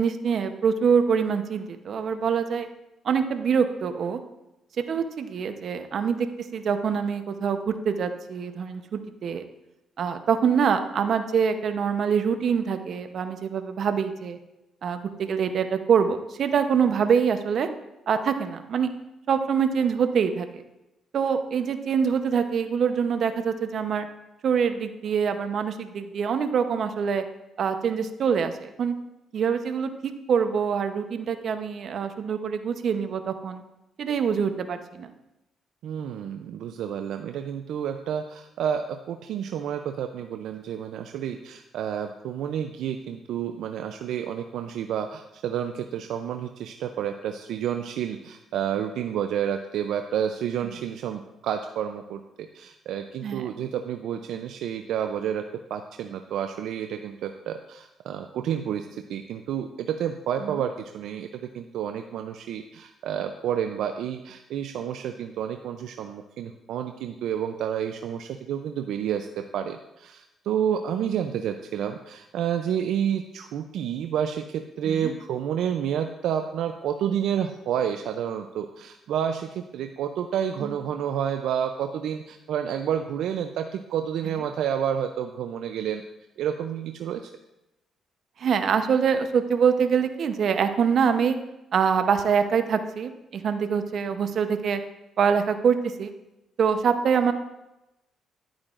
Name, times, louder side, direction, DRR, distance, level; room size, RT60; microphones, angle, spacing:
voice 1, 0.0-2.7 3.0-4.2 4.9-6.3 6.5-9.4 10.0-14.4 14.8-17.7 18.1-18.9 19.3-20.6 21.1-24.1 24.4-27.2 27.6-28.9 29.3-33.6 34.0-35.1 53.2-53.5 60.4-60.5 74.9-75.1 80.6-80.8 88.4-91.4 91.7-94.8 95.2-96.1 96.6-97.3, right 6 dB, 60° right, 8 dB, 0.7 m, -25 dB
voice 2, 35.8-55.4 55.7-86.0 86.4-87.2, right 9 dB, 80° right, 6 dB, 0.4 m, -30 dB
10.5 x 8.6 x 2.5 m, 0.93 s
cardioid pair, 90°, 0 cm